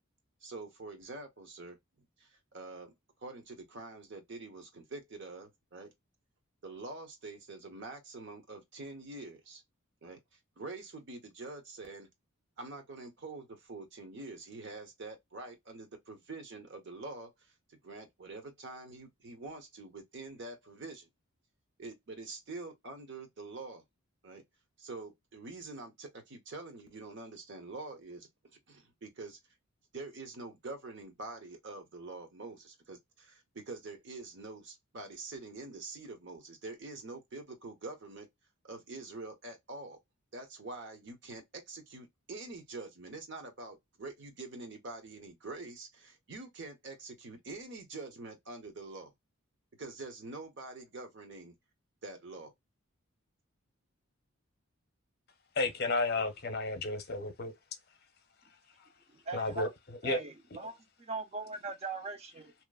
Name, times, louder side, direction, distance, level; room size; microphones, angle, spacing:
voice 1, 0.4-2.9 3.2-5.9 6.6-9.6 10.0-10.2 10.6-12.1 12.6-21.1 21.8-23.8 24.2-24.4 24.8-29.4 29.9-38.3 38.6-40.0 40.3-49.1 49.8-51.5 52.0-52.5, right 3 dB, 55° right, 0.9 m, -46 dB
voice 2, 55.6-57.5 59.3-59.7 60.0-60.2, left 2 dB, 45° left, 0.7 m, -32 dB
voice 3, 59.3-59.7 60.0-62.5, right 3 dB, 30° right, 0.5 m, -40 dB
2.9 x 2.0 x 2.3 m
head